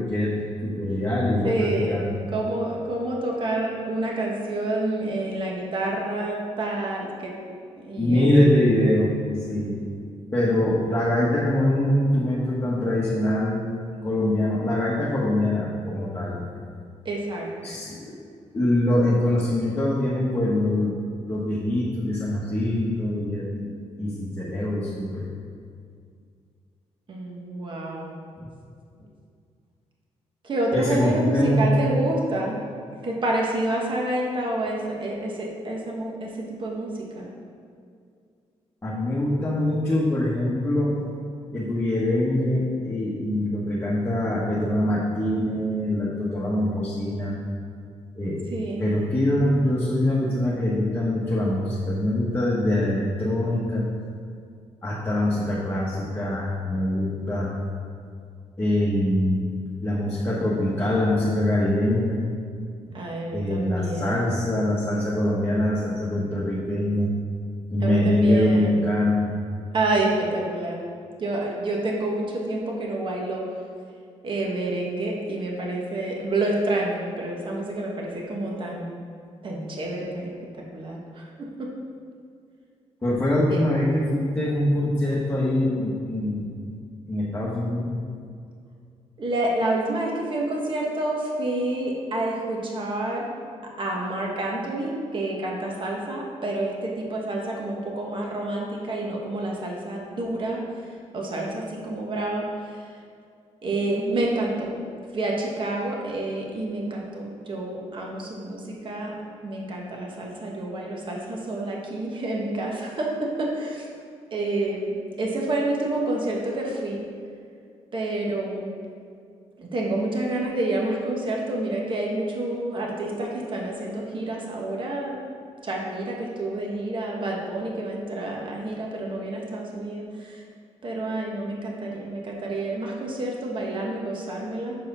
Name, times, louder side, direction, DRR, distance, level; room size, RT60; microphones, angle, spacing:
voice 1, 0.0-2.1 8.0-9.8 10.3-13.6 14.0-16.4 17.6-18.1 18.5-20.9 21.3-23.7 24.0-25.3 28.4-28.5 30.7-31.9 38.8-41.0 41.5-47.4 48.1-48.4 48.8-53.9 54.8-57.5 58.6-59.5 59.8-62.2 63.3-67.1 67.7-69.3 83.0-86.5 87.1-87.9, left 1 dB, 15° left, -7 dB, 1.2 m, -23 dB
voice 2, 1.4-7.3 7.8-8.3 17.0-17.5 27.1-28.1 30.4-32.6 33.0-36.9 37.1-37.3 48.5-48.8 62.9-64.2 67.8-68.8 69.7-70.8 71.2-73.4 74.2-78.9 79.4-81.7 83.5-83.6 89.2-93.3 93.8-100.6 101.1-102.8 103.6-104.8 105.1-109.1 109.4-113.9 114.3-117.0 117.9-118.7 119.6-125.2 125.6-130.4 130.8-134.8, right 2 dB, 45° right, -2 dB, 1.3 m, -28 dB
6.6 x 4.8 x 5.4 m, 2.3 s
cardioid pair, 115°, 12 cm